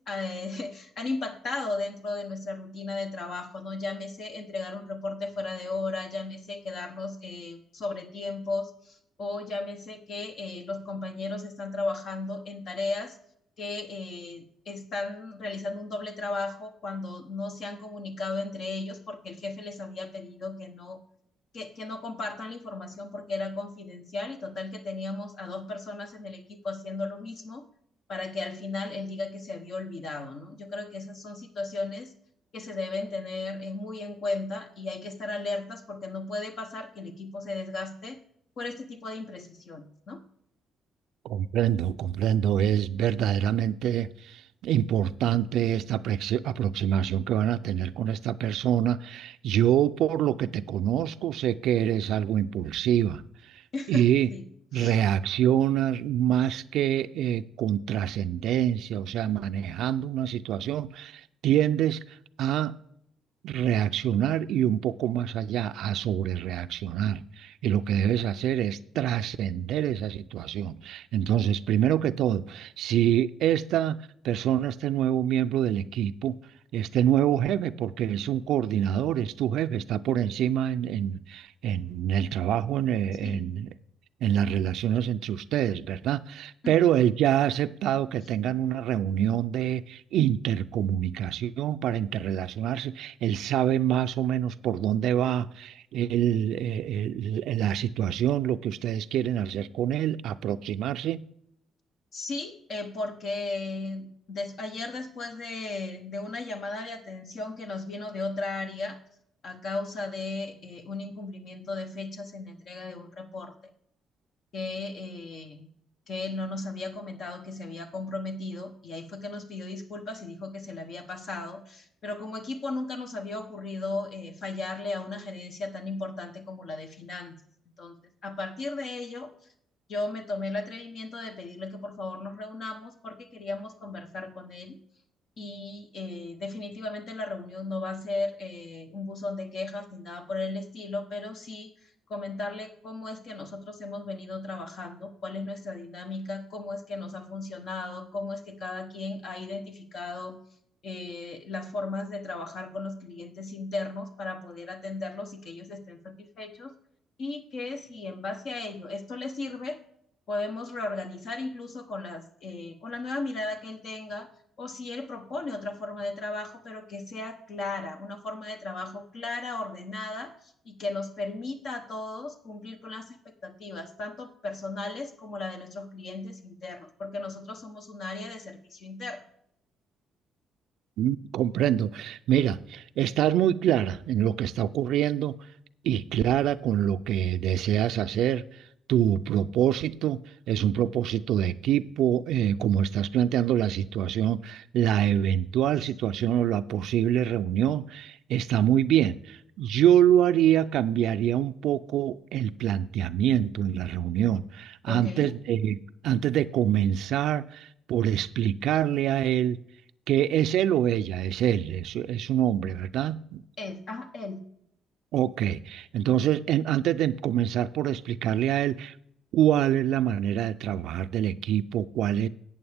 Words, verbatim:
eh, han impactado dentro de nuestra rutina de trabajo, ¿no? Llámese entregar un reporte fuera de hora, llámese quedarnos eh, sobre tiempos, o llámese que eh, los compañeros están trabajando en tareas que eh, están realizando un doble trabajo cuando no se han comunicado entre ellos porque el jefe les había pedido que no, que, que no compartan la información porque era confidencial, y total que teníamos a dos personas en el equipo haciendo lo mismo para que al final él diga que se había olvidado, ¿no? Yo creo que esas son situaciones que se deben tener eh, muy en cuenta, y hay que estar alertas porque no puede pasar que el equipo se desgaste por este tipo de imprecisiones, ¿no? Comprendo, comprendo. Es verdaderamente importante esta aproximación que van a tener con esta persona. Yo, por lo que te conozco, sé que eres algo impulsiva y reaccionas más que eh, con trascendencia, o sea, manejando una situación, tiendes a reaccionar y un poco más allá, a sobrereaccionar. Y lo que debes hacer es trascender esa situación. Entonces, primero que todo, si esta persona, este nuevo miembro del equipo, este nuevo jefe, porque es un coordinador, es tu jefe, está por encima en, en, en el trabajo, en, en, en las relaciones entre ustedes, ¿verdad? Pero él ya ha aceptado que tengan una reunión de intercomunicación para interrelacionarse. Él sabe más o menos por dónde va El, el, la situación, lo que ustedes quieren hacer con él, aproximarse. Sí, eh, porque des, ayer después de, de una llamada de atención que nos vino de otra área a causa de eh, un incumplimiento de fechas en la entrega de un reporte que, eh, que él no nos había comentado que se había comprometido, y ahí fue que nos pidió disculpas y dijo que se le había pasado, pero como equipo nunca nos había ocurrido eh, fallarle a una gerencia tan importante como la de finanzas. Entonces, a partir de ello, yo me tomé el atrevimiento de pedirle que por favor nos reunamos porque queríamos conversar con él, y eh, definitivamente la reunión no va a ser eh, un buzón de quejas ni nada por el estilo, pero sí comentarle cómo es que nosotros hemos venido trabajando, cuál es nuestra dinámica, cómo es que nos ha funcionado, cómo es que cada quien ha identificado eh, las formas de trabajar con los clientes internos para poder atenderlos y que ellos estén satisfechos, y que si en base a ello esto les sirve, podemos reorganizar incluso con, las, eh, con la nueva mirada que él tenga, o si él propone otra forma de trabajo, pero que sea clara, una forma de trabajo clara, ordenada, y que nos permita a todos cumplir con las expectativas, tanto personales como la de nuestros clientes internos, porque nosotros somos un área de servicio interno. Comprendo. Mira, estás muy clara en lo que está ocurriendo y clara con lo que deseas hacer. Tu propósito es un propósito de equipo, eh, como estás planteando la situación, la eventual situación o la posible reunión, está muy bien. Yo lo haría, cambiaría un poco el planteamiento en la reunión. Okay. Antes de, antes de comenzar por explicarle a él que es él o ella, es él, es, es un hombre, ¿verdad? Es, ah, él. Ok, entonces en, antes de comenzar por explicarle a él cuál es la manera de trabajar del equipo, cuál es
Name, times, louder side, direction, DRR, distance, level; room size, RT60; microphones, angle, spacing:
voice 1, 0.1-13.2 13.6-21.0 21.5-27.6 28.1-32.1 32.5-38.2 38.6-40.2 53.7-54.4 54.7-55.0 83.2-83.4 86.6-86.7 102.1-109.0 109.4-113.5 114.5-115.7 116.1-127.4 127.8-128.0 128.2-129.3 129.9-134.8 135.4-150.4 150.8-156.7 157.2-159.8 160.3-164.3 164.6-179.2 204.9-205.4 213.6-214.4, left 3 dB, 60° left, 6 dB, 1.0 m, -36 dB
voice 2, 41.2-53.6 53.9-54.3 54.7-62.7 63.4-76.4 76.7-83.7 84.2-101.2 181.0-185.3 185.8-188.6 188.9-190.2 190.5-209.6 210.1-213.4 215.1-218.9 219.3-222.3, right 10 dB, 85° right, 10 dB, 0.3 m, -26 dB
11.5 x 8.5 x 3.4 m, 0.72 s
cardioid pair, 90°, 0 cm